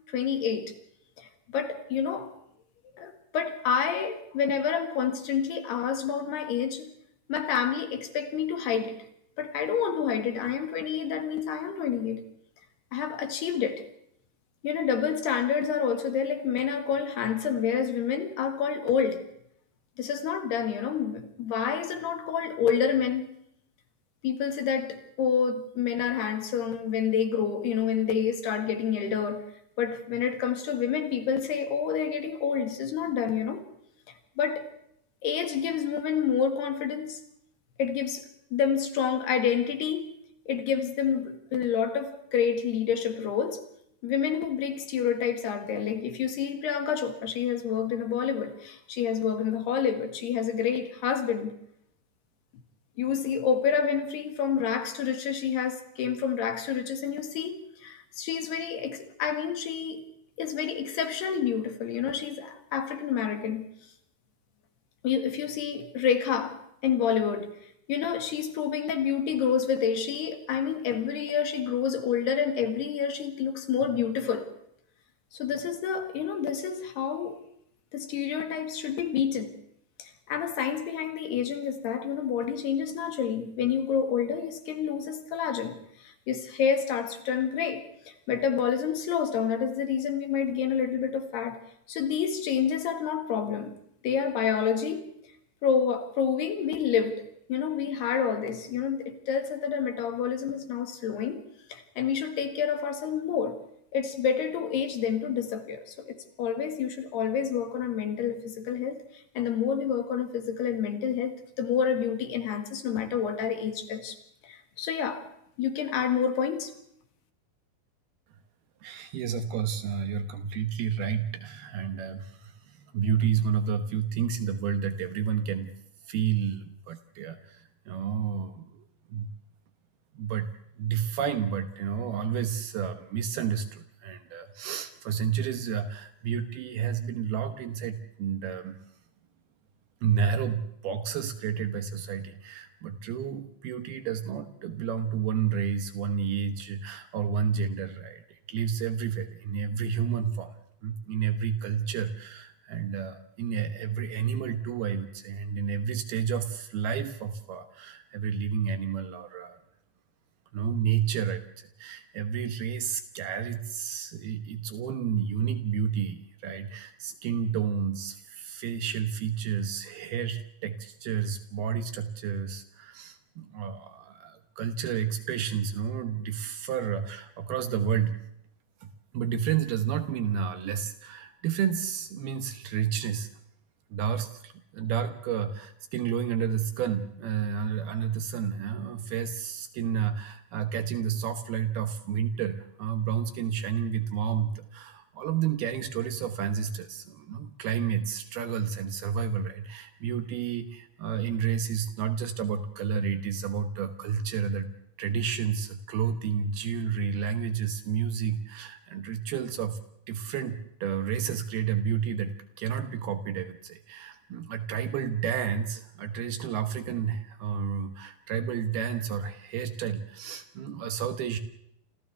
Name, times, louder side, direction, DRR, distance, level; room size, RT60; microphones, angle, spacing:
voice 1, 0.1-0.7 1.2-2.3 3.0-6.9 7.3-9.0 9.4-12.2 12.9-13.8 14.6-19.2 20.0-23.3 24.2-29.4 29.8-33.6 34.4-34.7 35.2-37.2 37.8-38.3 38.5-40.1 40.5-43.6 44.0-51.5 53.0-60.0 60.4-63.7 65.0-66.6 66.8-74.5 75.3-77.4 77.9-79.5 80.0-91.6 91.9-93.8 94.0-95.1 95.6-101.4 101.7-103.6 103.9-114.2 114.4-115.3 115.6-116.7, left 7 dB, 65° left, 6 dB, 3.8 m, -28 dB
voice 2, 118.8-125.7 126.1-129.3 130.1-130.5 130.8-138.9 140.0-150.6 150.8-159.6 160.5-178.2 178.8-183.3 183.9-204.7 205.0-209.8 210.1-221.4, right 8 dB, 70° right, 8 dB, 2.8 m, -30 dB
28.5 x 27.0 x 3.5 m, 0.72 s
omnidirectional pair, 5.2 m